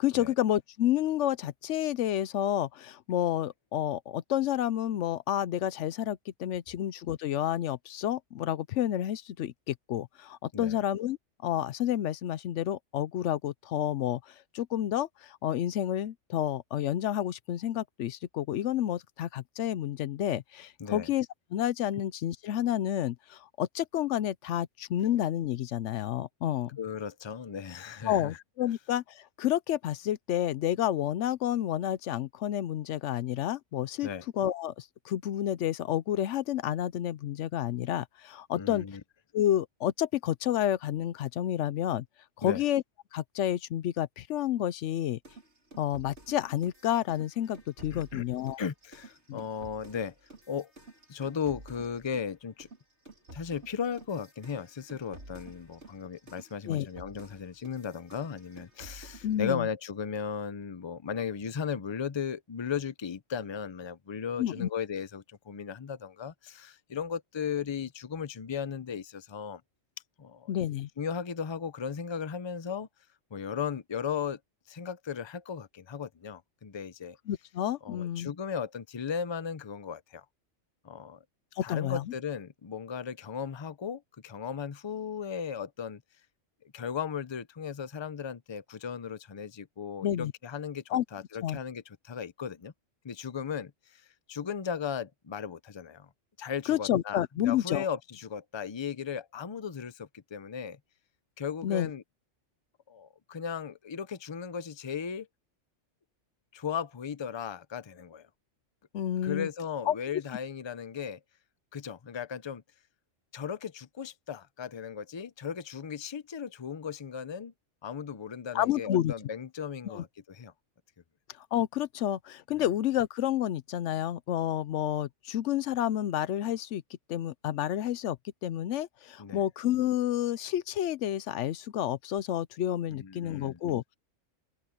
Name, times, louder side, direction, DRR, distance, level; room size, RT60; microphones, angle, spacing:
voice 1, 0.0-26.7 28.1-34.1 34.4-38.9 39.3-42.0 42.4-42.8 43.1-45.2 45.8-48.6 49.3-49.4 56.7-56.9 59.2-59.7 64.4-64.7 70.5-70.9 77.3-78.3 81.6-82.0 90.0-90.3 90.9-91.0 91.4-91.6 96.7-97.9 101.6-101.9 108.9-109.5 109.9-110.0 118.5-119.1 119.8-120.0 121.5-126.8 127.1-128.2 128.4-134.0, left 11 dB, 80° left, 0.9 m, -30 dB
voice 2, 26.8-28.4 34.0-34.2 38.5-39.0 42.4-42.6 47.9-48.2 48.6-50.1 50.5-50.7 51.1-52.7 53.3-69.6 70.2-70.5 71.0-72.9 73.3-74.4 74.7-77.2 77.8-80.2 80.8-81.2 81.6-86.0 86.7-92.7 93.0-94.0 94.3-96.1 96.4-100.8 101.4-102.0 102.9-105.3 106.5-108.3 109.2-111.2 111.7-112.6 113.3-117.5 117.8-120.5 122.5-122.6 129.2-129.4 132.9-133.6, left 7 dB, 30° left, 0.6 m, -36 dB
sound 1, 45.2-52.3 52.6-59.7, right 2 dB, 70° right, 4.4 m, -51 dB
open air
omnidirectional pair, 1.2 m